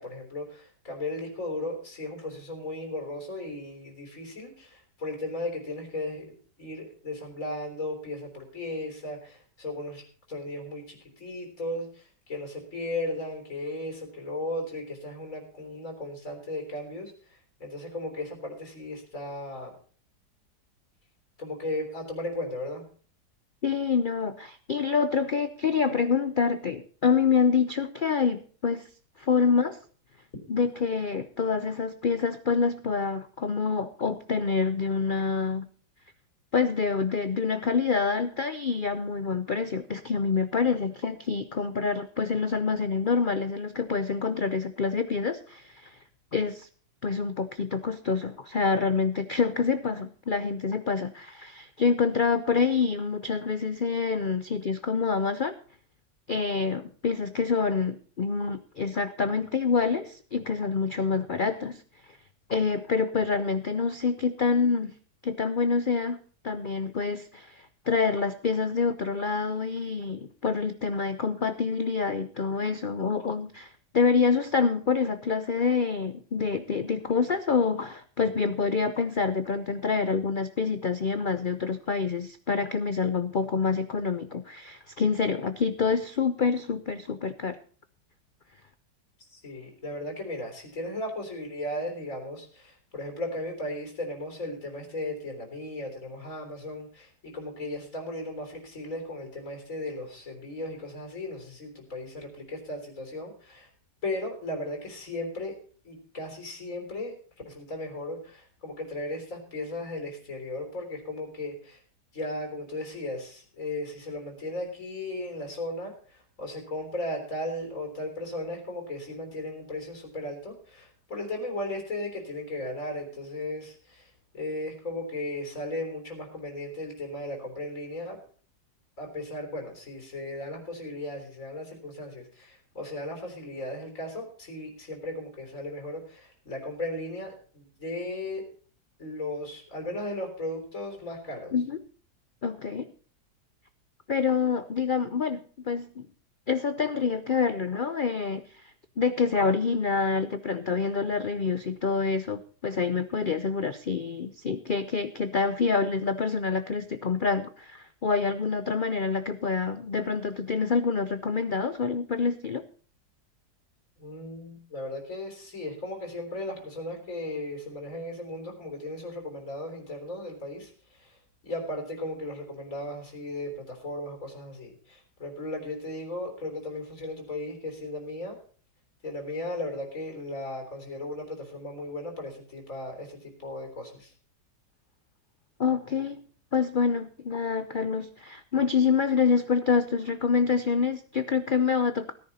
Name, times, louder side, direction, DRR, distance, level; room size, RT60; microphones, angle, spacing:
voice 1, 0.0-6.3 6.6-10.0 10.3-17.1 17.6-19.7 21.4-22.9 89.3-103.7 104.0-105.6 105.8-107.2 107.5-111.8 112.1-128.2 129.0-138.5 139.0-141.5 164.0-170.7 171.0-171.2 171.4-178.4 179.0-184.1, left 1 dB, 50° left, 4 dB, 4.0 m, -36 dB
voice 2, 23.6-28.9 29.2-29.8 30.5-35.7 36.5-46.0 46.3-46.7 47.0-55.5 56.3-61.8 62.1-62.2 62.5-64.9 65.2-66.2 66.4-87.6 141.5-141.8 142.4-142.9 144.1-146.1 146.5-162.6 185.6-186.2 186.5-192.1, left 5 dB, 75° left, 11 dB, 0.4 m, -27 dB
17.5 x 10.5 x 4.2 m, 0.43 s
omnidirectional pair, 1.8 m